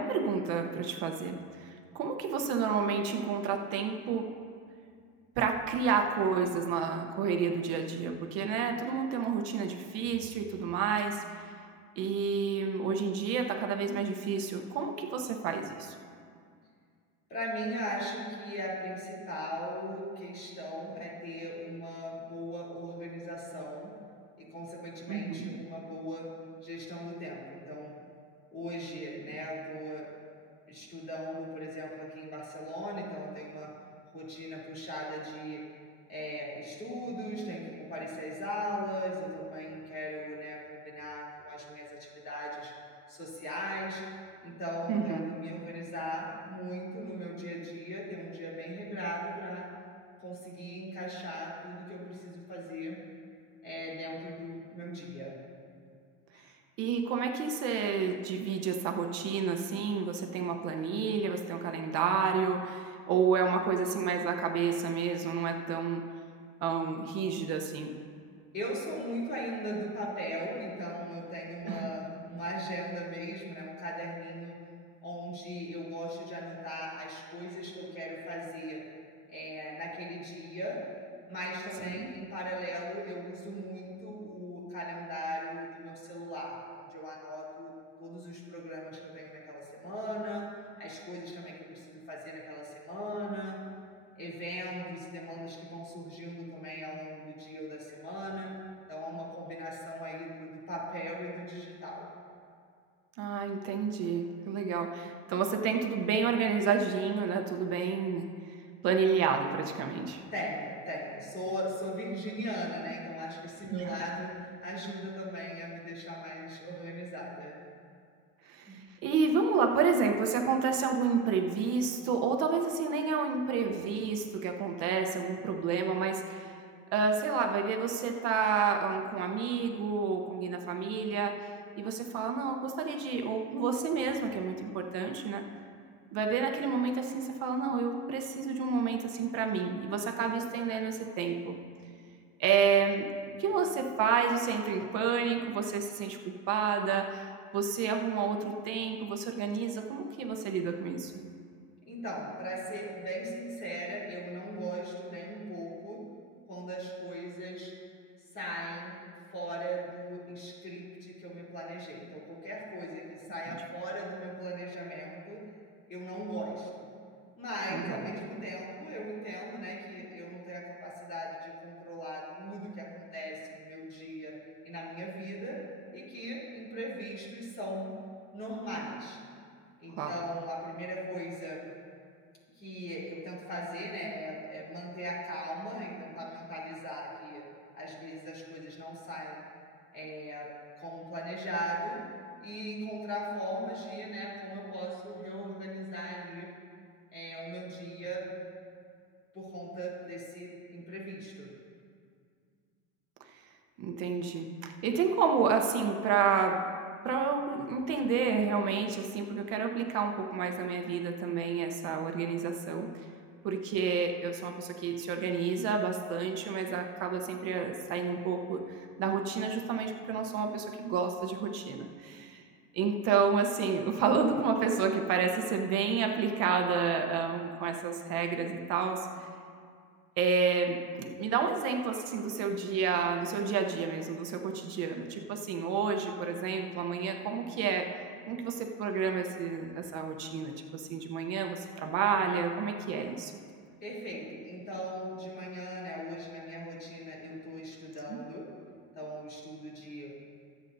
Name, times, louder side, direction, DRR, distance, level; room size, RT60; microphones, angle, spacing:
voice 1, 0.0-4.3 5.4-11.5 12.0-15.9 25.1-25.6 44.9-45.4 56.8-66.0 66.6-67.9 71.6-71.9 81.8-82.1 103.2-108.3 108.8-110.2 113.7-114.0 118.4-126.6 126.9-135.4 136.1-141.6 142.4-143.1 143.4-146.2 146.5-151.1 167.7-168.0 180.0-180.1 203.8-206.6 207.0-212.9 213.4-222.4 222.7-229.3 230.2-237.9 238.3-243.3 248.1-248.2, right 6 dB, 55° right, 4 dB, 0.9 m, -30 dB
voice 2, 17.3-23.9 24.4-26.3 26.6-27.9 28.5-30.1 30.7-33.7 34.1-35.7 36.1-42.7 43.1-44.0 44.4-49.7 50.2-53.0 53.6-55.4 56.3-56.5 68.5-74.6 75.0-78.9 79.3-80.9 81.3-93.6 94.1-98.5 98.9-102.1 110.3-117.5 118.7-118.8 151.9-156.1 156.5-157.7 158.3-159.0 159.3-165.5 165.9-166.8 167.4-174.3 174.6-175.6 175.9-177.9 178.3-179.2 179.8-181.7 182.6-187.5 187.7-189.4 189.9-192.0 192.4-196.5 197.1-198.3 199.3-201.5 243.8-248.5 248.9-250.2, equal, 35° left, -5 dB, 3.2 m, -39 dB
24.5 x 8.2 x 2.7 m, 2.2 s
cardioid pair, 170°, 29 cm